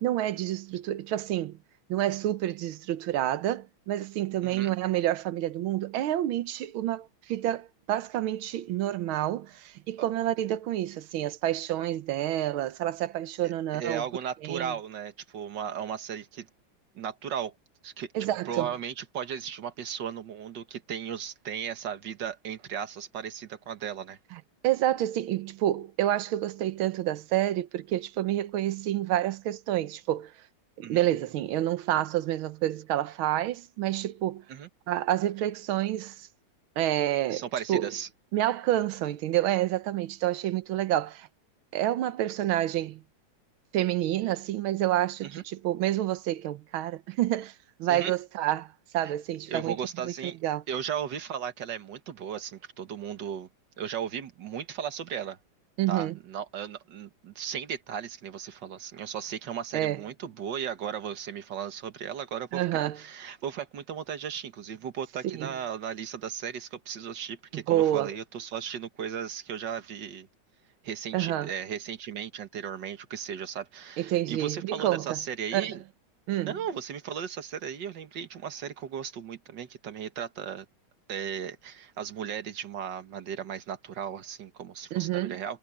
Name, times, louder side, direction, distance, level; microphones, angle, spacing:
voice 1, 0.0-1.6 1.9-14.0 14.4-14.7 18.1-18.7 24.6-30.3 30.8-34.4 34.9-36.3 36.8-37.4 37.7-37.9 38.3-41.3 41.7-43.0 43.7-47.5 47.8-49.7 50.0-50.1 50.4-50.6 55.8-56.1 59.7-60.0 62.5-63.0 65.2-65.5 67.7-68.1 71.1-71.5 74.0-75.2 75.5-75.7 76.3-76.6 84.9-85.4, right 13 dB, 80° right, 1.7 m, -28 dB
voice 2, 4.4-4.7 10.0-10.1 13.4-16.5 17.0-17.5 17.8-18.1 18.5-24.2 30.8-31.1 34.5-34.7 37.3-38.1 45.2-45.4 47.9-48.2 49.0-49.1 49.5-50.4 50.7-53.5 53.8-55.4 55.9-70.3 70.8-75.8 76.4-80.7 81.1-85.6, right 8 dB, 60° right, 2.0 m, -36 dB
omnidirectional pair, 2.2 m